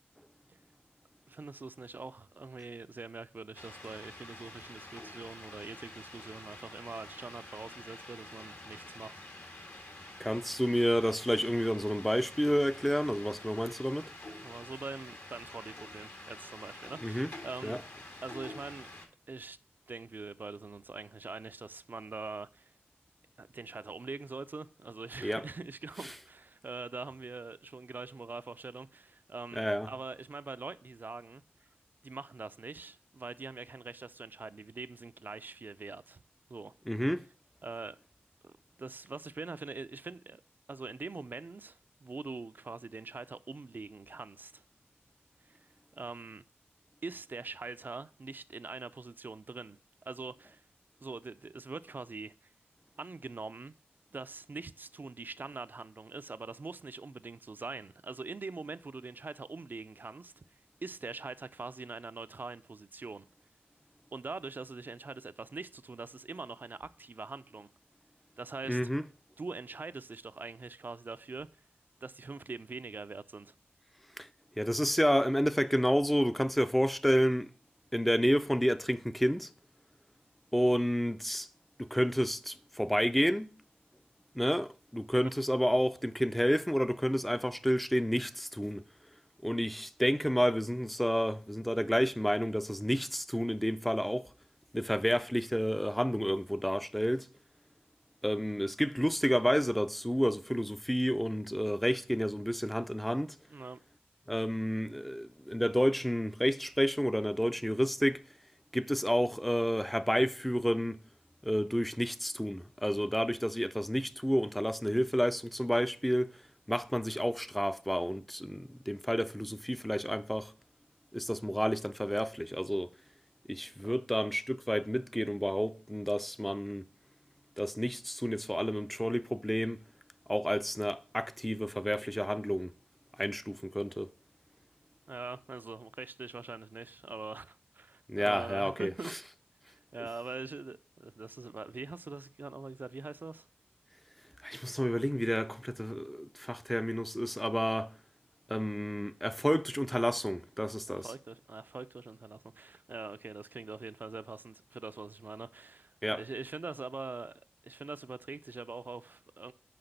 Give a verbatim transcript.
Findest du es nicht auch irgendwie sehr merkwürdig, dass bei philosophischen Diskussionen oder Ethikdiskussionen einfach immer als Standard vorausgesetzt wird, dass man nichts macht? Kannst du mir das vielleicht irgendwie an so einem Beispiel erklären? Also was genau meinst du damit? So beim, beim Trolley-Problem jetzt zum Beispiel. Ne? Mhm, ähm, ja. Also ich meine, ich denke, wir beide sind uns eigentlich einig, dass man da den Schalter umlegen sollte. Also ich, ja. ich glaube, äh, da haben wir schon gleiche Moralvorstellung. Ähm, ja, ja. Aber ich meine, bei Leuten, die sagen, die machen das nicht, weil die haben ja kein Recht, das zu entscheiden. Die Leben sind gleich viel wert. So. Mhm. Äh, das, was ich beinhaltet finde, ich finde, also in dem Moment, wo du quasi den Schalter umlegen kannst, ähm, ist der Schalter nicht in einer Position drin. Also so, d- d- es wird quasi angenommen, dass Nichtstun die Standardhandlung ist, aber das muss nicht unbedingt so sein. Also in dem Moment, wo du den Schalter umlegen kannst, ist der Schalter quasi in einer neutralen Position. Und dadurch, dass du dich entscheidest, etwas nicht zu tun, das ist immer noch eine aktive Handlung. Das heißt, mhm. du entscheidest dich doch eigentlich quasi dafür, dass die fünf Leben weniger wert sind. Ja, das ist ja im Endeffekt genauso. Du kannst dir vorstellen, in der Nähe von dir ertrinkt ein Kind und du könntest vorbeigehen, ne? Du könntest aber auch dem Kind helfen oder du könntest einfach stillstehen, nichts tun. Und ich denke mal, wir sind uns da, wir sind da der gleichen Meinung, dass das Nichtstun in dem Falle auch eine verwerfliche Handlung irgendwo darstellt. Ähm, es gibt lustigerweise dazu, also Philosophie und äh, Recht gehen ja so ein bisschen Hand in Hand. Ja. Ähm, in der deutschen Rechtsprechung oder in der deutschen Juristik gibt es auch äh, Herbeiführen äh, durch Nichtstun. Also dadurch, dass ich etwas nicht tue, unterlassene Hilfeleistung zum Beispiel, macht man sich auch strafbar. Und in dem Fall der Philosophie vielleicht einfach ist das moralisch dann verwerflich. Also ich würde da ein Stück weit mitgehen und behaupten, dass man das Nichtstun jetzt vor allem im Trolley-Problem auch als eine aktive, verwerfliche Handlung einstufen könnte. Ja, also rechtlich wahrscheinlich nicht, aber... Ja, äh, ja, okay. ja, aber ich, das ist, wie hast du das gerade nochmal gesagt? Wie heißt das? Ich muss noch überlegen, wie der komplette Fachterminus ist, aber ähm, Erfolg durch Unterlassung, das ist das. Erfolg durch, Erfolg durch Unterlassung. Ja, okay, das klingt auf jeden Fall sehr passend für das, was ich meine. Ja. Ich, ich finde das aber, ich finde das überträgt sich aber auch auf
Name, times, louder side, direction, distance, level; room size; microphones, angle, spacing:
voice 1, 1.3-9.2 9.8-10.1 14.4-17.8 18.2-18.9 19.3-19.6 19.9-22.7 23.4-31.4 32.0-36.2 36.5-36.7 37.6-38.0 38.8-40.4 40.7-44.6 45.4-45.7 46.0-46.4 47.0-49.8 50.1-50.6 51.0-52.3 53.0-53.7 54.1-60.4 60.8-63.3 64.1-67.7 68.4-68.8 69.4-71.5 72.0-73.5 85.2-85.3 103.5-103.8 123.8-124.0 135.1-139.1 139.7-143.5 150.9-157.3 157.6-159.5, right 3 dB, 50° right, 0.5 m, -43 dB
sound 1, 3.5-19.1, left 1 dB, 60° left, 1.8 m, -48 dB
voice 2, 10.2-14.1 17.0-17.3 17.6-17.8 25.2-25.4 29.6-29.9 36.9-37.2 68.7-69.0 74.2-74.3 74.6-77.5 77.9-79.5 80.5-81.5 81.8-83.5 84.3-88.8 89.4-94.3 94.7-97.3 98.2-103.4 104.3-108.2 108.7-111.0 111.4-116.3 116.7-120.5 121.1-122.9 123.5-126.8 127.6-129.8 130.3-132.7 133.2-134.1 138.1-139.2 144.4-147.9 148.5-151.1 156.0-156.2, equal, 5° left, 0.5 m, -30 dB
5.9 x 5.1 x 6.5 m
cardioid pair, 45°, 4 cm